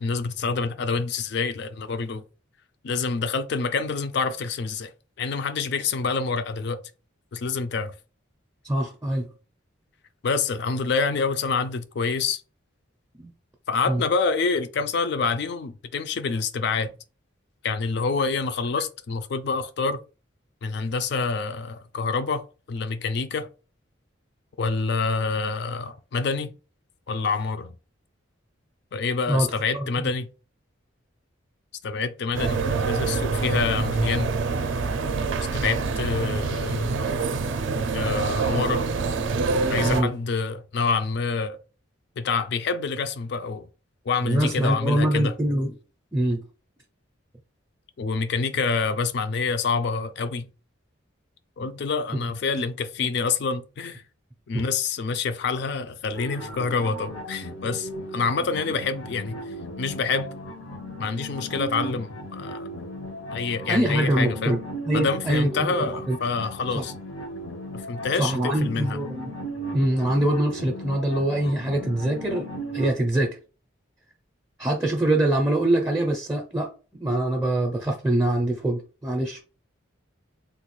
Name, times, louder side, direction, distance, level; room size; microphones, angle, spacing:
voice 1, 0.0-2.2 2.8-4.9 5.2-6.8 7.3-7.9 10.2-12.4 13.7-16.9 17.6-20.0 20.6-23.5 24.6-26.5 27.1-27.7 28.9-30.3 31.8-34.3 35.5-36.9 37.9-38.9 39.7-41.6 42.2-43.7 44.1-45.3 48.0-50.5 51.6-54.0 54.5-59.4 59.8-60.3 61.0-62.7 63.3-64.6 64.9-66.9 67.7-69.0, left 4 dB, 55° left, 0.4 m, -27 dB
voice 2, 8.6-9.3 13.2-13.3 13.9-14.0 29.3-29.5 29.7-29.8 39.8-40.1 44.2-45.7 46.1-46.4 51.6-51.7 54.5-54.6 63.7-64.6 64.9-65.7 66.1-66.2 66.7-66.8 68.2-69.3 69.7-73.4 74.6-76.7 77.0-79.4, right 1 dB, 10° right, 0.4 m, -24 dB
sound 1, 32.3-40.0, right 4 dB, 70° right, 0.4 m, -25 dB
sound 2, 56.1-72.9, right 1 dB, 80° left, 0.9 m, -36 dB
3.5 x 2.3 x 3.1 m
head